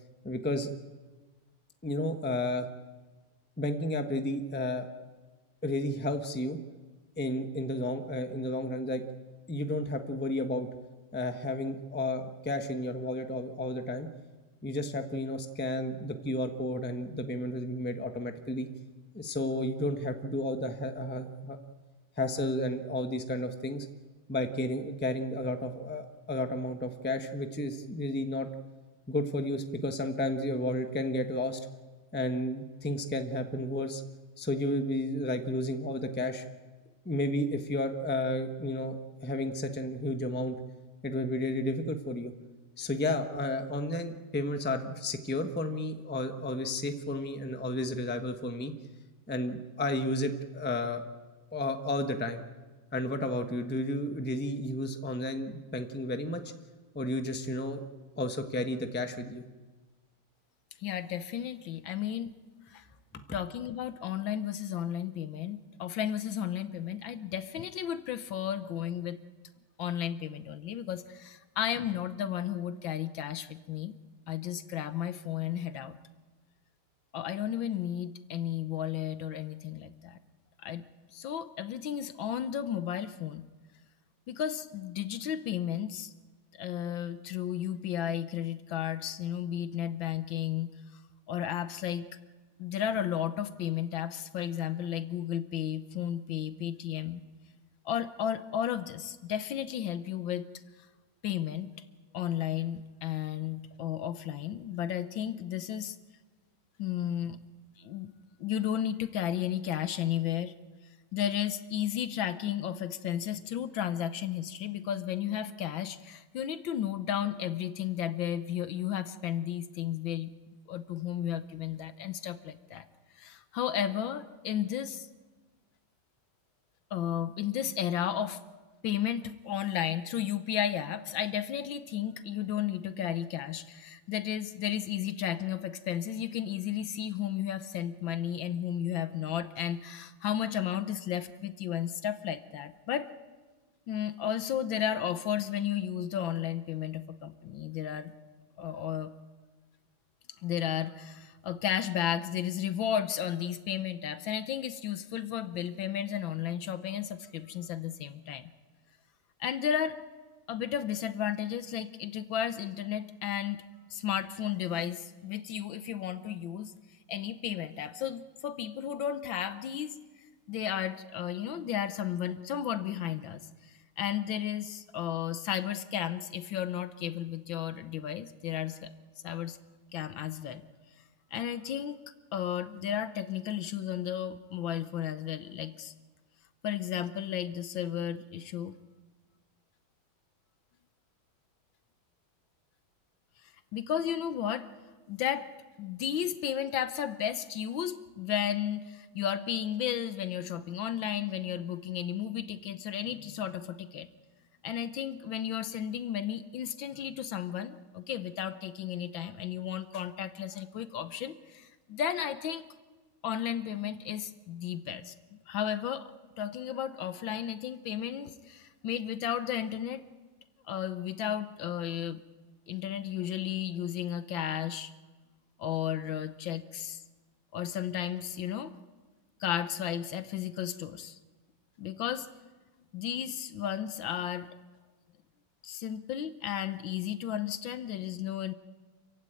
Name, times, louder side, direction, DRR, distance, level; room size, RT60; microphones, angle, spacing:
voice 1, 0.2-0.7 1.8-2.7 3.6-4.9 5.6-6.6 7.2-9.0 9.5-10.7 11.1-14.1 14.6-18.7 19.1-21.6 22.2-23.9 24.3-28.5 29.1-31.6 32.1-34.0 34.4-36.4 37.0-40.6 41.0-42.3 42.8-48.7 49.3-51.0 51.5-52.4 52.9-56.4 56.9-57.8 58.2-59.4, left 1 dB, 5° left, 6 dB, 0.9 m, -32 dB
voice 2, 60.8-62.3 62.7-62.9 63.3-69.2 69.8-73.9 74.3-76.0 77.1-80.2 80.6-80.8 81.1-83.4 84.3-86.1 86.5-90.7 91.3-92.0 92.6-97.2 97.8-100.4 101.2-101.7 102.1-106.0 106.8-107.4 107.8-108.1 108.4-110.5 111.1-120.3 120.7-122.9 123.2-125.1 126.9-128.4 128.8-143.1 143.9-148.1 148.6-149.1 150.4-158.5 159.4-160.0 160.5-163.6 163.9-166.7 167.1-170.0 170.5-173.5 174.0-178.9 179.2-179.6 179.9-180.6 181.3-182.0 182.3-185.9 186.6-188.7 193.7-194.7 195.1-195.5 195.8-204.1 204.6-212.6 213.2-216.1 216.4-220.1 220.7-222.2 222.7-224.9 225.6-227.0 227.5-228.7 229.4-231.2 231.8-232.3 232.9-234.5 235.6-238.5, left 10 dB, 70° left, 12 dB, 1.6 m, -33 dB
27.5 x 15.5 x 9.0 m, 1.3 s
omnidirectional pair, 2.2 m